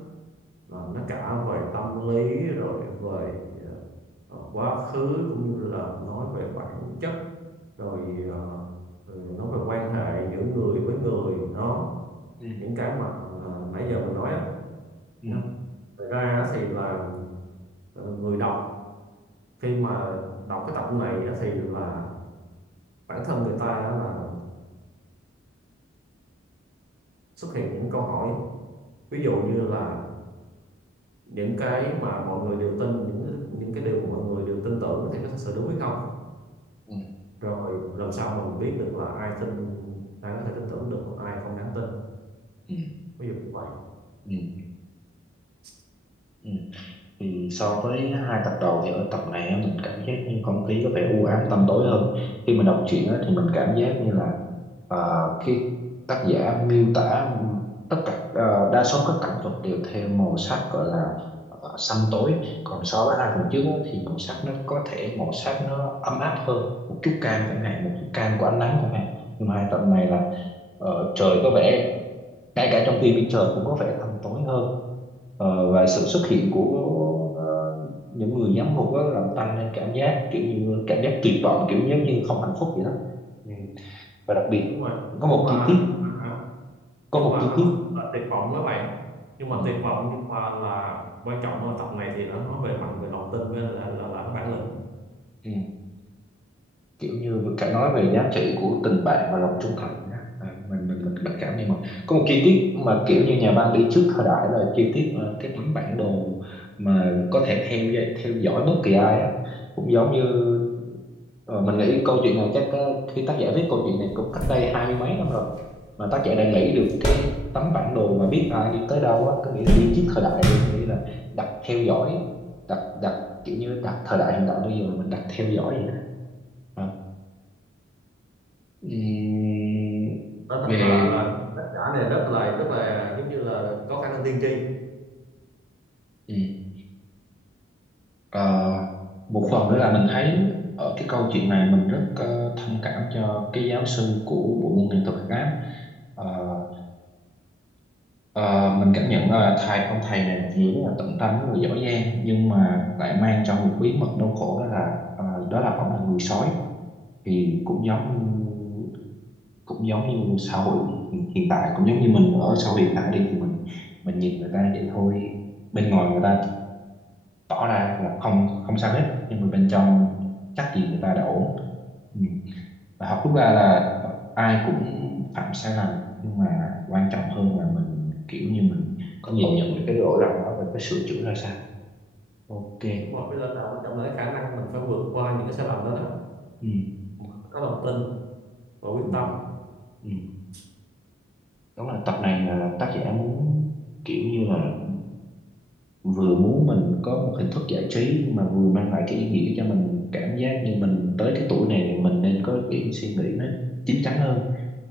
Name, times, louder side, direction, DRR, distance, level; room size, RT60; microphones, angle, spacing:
voice 1, 0.7-3.8 4.3-7.2 7.8-8.7 9.1-11.9 12.6-14.5 15.3-15.4 16.0-17.2 17.9-18.6 19.6-22.1 23.1-24.4 27.4-28.4 29.1-30.0 31.3-36.0 37.4-41.9 43.2-43.8 84.7-84.9 85.3-86.4 87.1-87.7 87.9-88.9 89.4-94.8 130.5-134.7 183.0-186.1 187.5-188.1 188.8-189.4, right 1 dB, 50° right, 1 dB, 0.8 m, -28 dB
voice 2, 44.3-44.6 46.4-46.9 47.2-54.4 54.9-55.7 56.1-57.6 57.9-61.3 61.6-66.7 67.0-69.1 69.4-70.5 70.8-71.9 72.6-74.7 75.4-83.0 83.4-84.6 85.1-85.8 87.1-87.7 89.6-89.7 95.4-95.7 97.0-110.7 111.5-115.4 116.0-117.3 117.5-122.2 122.7-123.1 123.4-126.0 126.8-126.9 128.8-130.2 130.6-131.1 136.3-136.5 138.3-138.9 139.3-145.9 146.2-146.7 148.3-156.6 157.2-158.9 159.7-165.3 165.7-166.5 167.5-170.2 170.6-171.5 172.1-172.6 173.0-181.5 182.5-183.0 186.6-186.9 189.0-189.2 190.0-190.3 191.8-193.7 194.1-195.0 196.0-204.6, equal, 5° left, -2 dB, 0.3 m, -23 dB
sound 1, 113.6-113.7 114.1-117.9 118.1-118.8 119.1-121.2 122.0-122.1 123.4-123.5, equal, 20° left, 1.1 m, -25 dB
3.3 x 3.2 x 4.4 m, 1.3 s
head